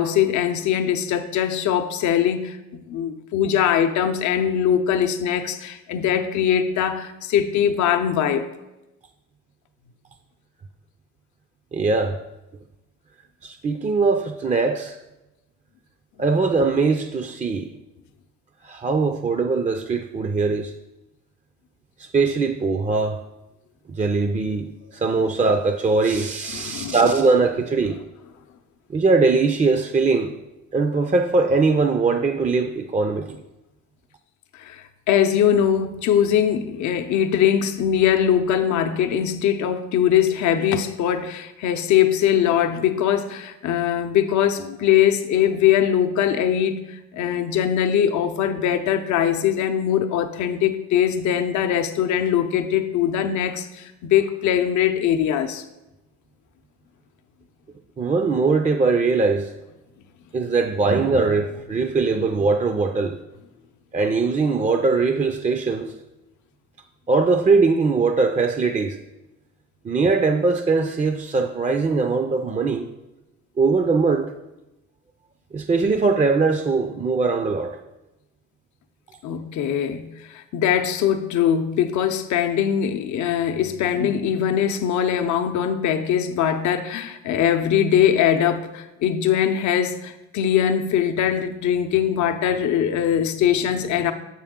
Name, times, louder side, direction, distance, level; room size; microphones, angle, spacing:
voice 1, 0.0-8.4 26.5-27.0 34.6-55.6 79.2-94.1, left 9 dB, 70° left, 0.6 m, -21 dB
voice 2, 11.7-12.2 13.4-15.0 16.2-17.7 18.6-20.7 22.0-23.2 23.9-28.0 28.9-30.3 30.7-33.4 58.0-59.5 60.3-63.2 63.9-65.9 67.1-69.0 69.8-72.9 73.6-74.3 75.5-77.8, right 4 dB, 25° right, 0.4 m, -21 dB
6.9 x 5.8 x 3.6 m
cardioid pair, 90°, 30 cm